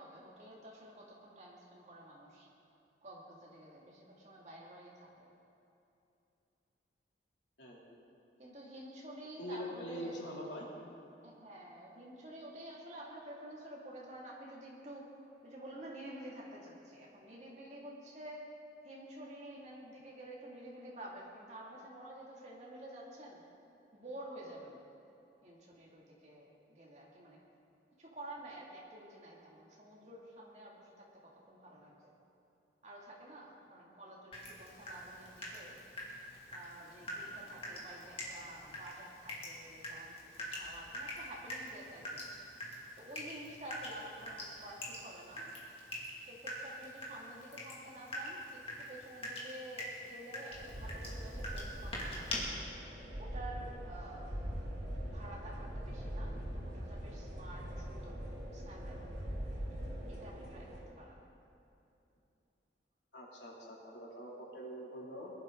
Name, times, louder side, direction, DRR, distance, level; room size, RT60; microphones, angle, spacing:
voice 1, 0.0-2.5 3.0-5.3 8.4-10.2 11.2-18.5 18.8-23.4 23.9-24.8 25.4-27.4 28.0-32.1 32.8-35.8 36.5-42.3 43.0-45.5 46.2-52.4 53.2-54.3 55.1-58.2 58.5-59.3 60.1-60.7 61.0-61.2, right 1 dB, 40° right, -4 dB, 2.6 m, -50 dB
voice 2, 7.6-8.0 9.4-10.7 63.1-65.3, equal, 80° left, -3 dB, 3.0 m, -44 dB
Water tap faucet / Drip, 34.3-52.4, left 1 dB, 30° left, 2.5 m, -45 dB
sound 1, 50.5-60.8, equal, 70° right, 4.1 m, -42 dB
21.5 x 11.5 x 3.9 m, 2.8 s
head